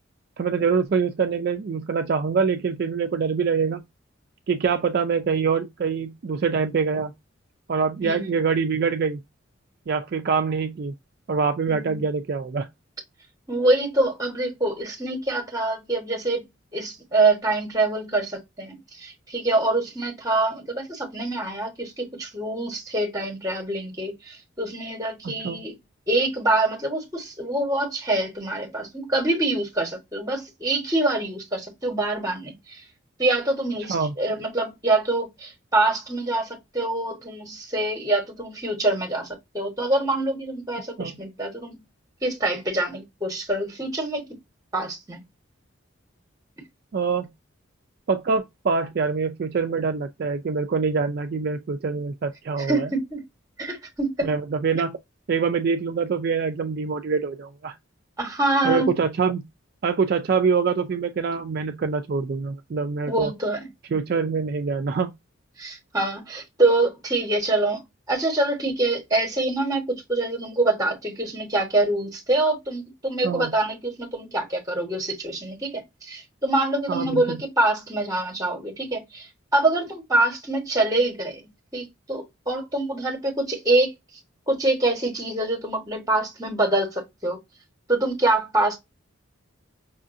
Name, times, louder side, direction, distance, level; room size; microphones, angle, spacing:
voice 1, 0.4-3.8 4.5-7.1 7.7-9.2 9.9-10.9 11.3-12.7 25.2-25.6 33.9-34.1 41.0-41.2 46.9-47.3 48.1-52.9 54.2-55.0 55.3-57.8 58.6-59.4 59.8-63.3 63.9-65.1 73.2-73.5 76.9-77.4, right 5 dB, 50° right, 0.3 m, -24 dB
voice 2, 8.0-8.4 11.7-12.1 13.5-16.4 16.7-25.7 26.1-32.8 33.2-39.3 39.5-41.8 42.2-44.2 44.7-45.2 52.7-53.2 53.6-54.3 58.2-58.9 63.1-63.6 65.6-81.4 81.7-83.9 84.5-87.4 87.9-88.8, right 2 dB, 15° right, 1.1 m, -25 dB
5.5 x 2.5 x 2.6 m
head